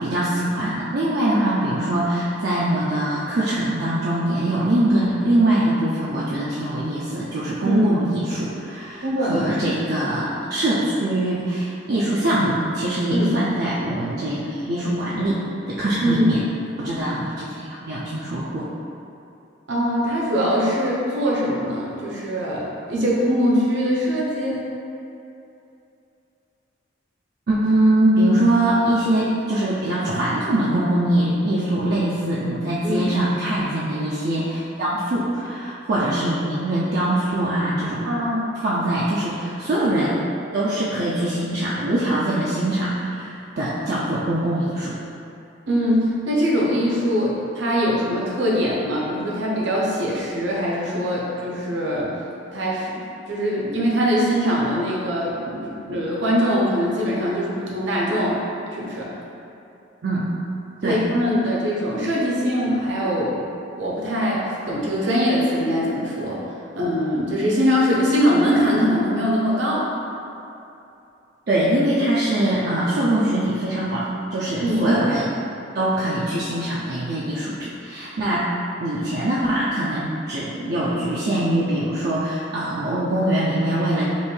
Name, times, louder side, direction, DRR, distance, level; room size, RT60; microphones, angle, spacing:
voice 1, 0.0-16.4 16.8-17.5 17.8-18.7 27.5-38.1 38.6-40.1 40.5-45.0 60.0-60.3 60.8-61.0 71.5-75.3 75.7-78.5 78.8-84.0, right 1 dB, 55° right, -8 dB, 0.4 m, -22 dB
voice 2, 7.6-8.0 9.0-9.6 13.1-13.3 16.0-16.4 19.7-24.6 32.8-33.1 38.1-38.5 45.7-52.1 52.5-52.9 53.3-58.4 58.7-59.1 60.8-63.4 63.8-66.4 66.8-69.8 74.6-74.9, equal, 70° right, -4 dB, 0.9 m, -22 dB
5.3 x 2.6 x 3.2 m, 2.7 s
head